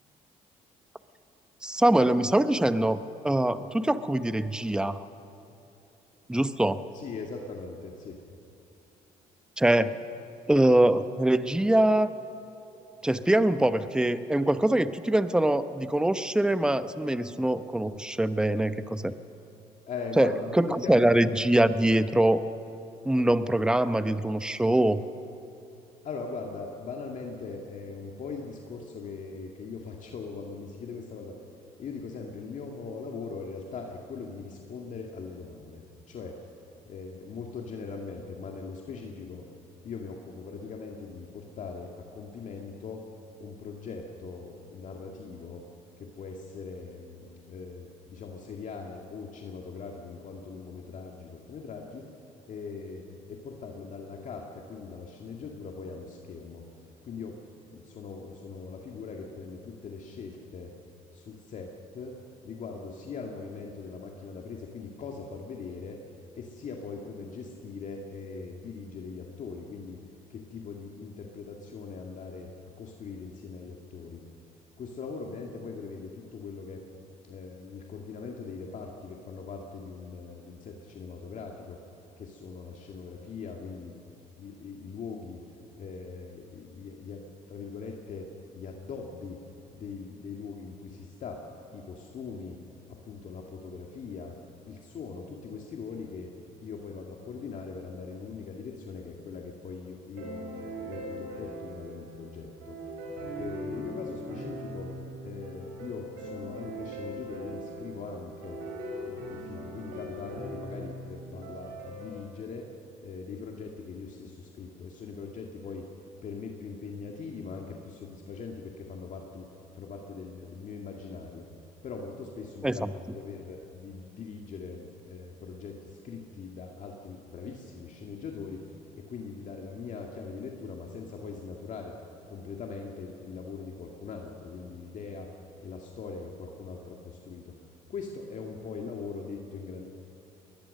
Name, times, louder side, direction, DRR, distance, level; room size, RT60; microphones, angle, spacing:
voice 1, 1.6-5.0 6.3-6.8 9.6-9.9 10.5-12.1 13.0-19.1 20.2-22.4 23.0-25.0 122.6-122.9, right 1 dB, 5° right, 12 dB, 0.9 m, -23 dB
voice 2, 6.9-8.2 19.9-20.6 20.8-20.9 26.0-31.4 31.8-36.4 36.9-39.5 39.8-45.7 46.0-52.1 52.5-56.7 57.0-57.4 57.7-60.8 61.1-66.1 66.4-74.3 74.8-76.9 77.2-89.4 89.7-91.5 91.7-94.4 94.7-102.8 103.4-108.6 109.0-115.9 116.2-139.9, left 4 dB, 55° left, 1 dB, 2.0 m, -41 dB
sound 1, 100.2-112.2, right 1 dB, 85° right, 5.3 m, -40 dB
20.5 x 20.0 x 6.7 m, 2.9 s
supercardioid pair, 70°, 16 cm